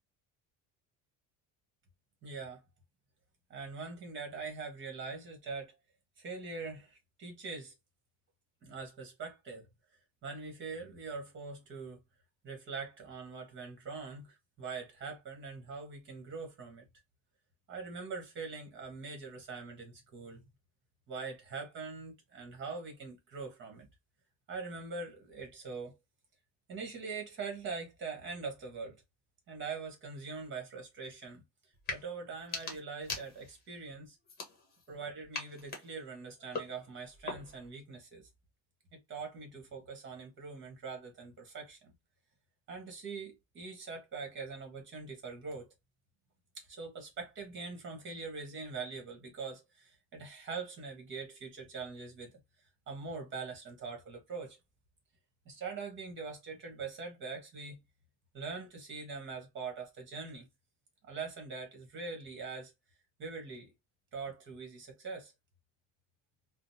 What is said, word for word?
Yeah. And one thing that I have realized is that failure teaches us perspective. When we fail, we are forced to reflect on what went wrong, why it happened, and how we can grow from it. I remember failing a major assignment in school, why it happened, and how we can grow from it. I remember it so. Initially, it felt like the end of the world, and I was consumed by frustration. But over time, I realized that experience provided me with a clear understanding of my strengths and weaknesses. It taught me to focus on improvement rather than perfection, and to see each setback as an opportunity for growth. So, perspective gained from failure is invaluable because it helps navigate future challenges with a more balanced and thoughtful approach. Instead of being devastated by setbacks, we learn to see them as part of the journey, a lesson that is rarely as vividly taught through easy success.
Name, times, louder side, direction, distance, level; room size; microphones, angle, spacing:
voice 1, 2.2-2.6 3.5-5.7 6.2-7.7 8.6-9.7 10.2-12.0 12.4-16.8 17.7-20.4 21.1-23.9 24.5-26.0 26.7-29.0 29.5-31.4 31.9-34.2 34.9-38.3 38.9-41.9 42.7-45.7 46.5-52.3 52.9-54.6 55.4-57.8 58.3-60.5 61.1-62.7 63.2-63.7 64.1-65.3, right 4 dB, 35° right, 1.3 m, -43 dB
sound 1, 31.7-32.0 32.4-33.7 34.2-34.9 35.3-37.7, left 3 dB, 25° left, 1.1 m, -42 dB
3.7 x 2.1 x 2.7 m
cardioid pair, 165°, 34 cm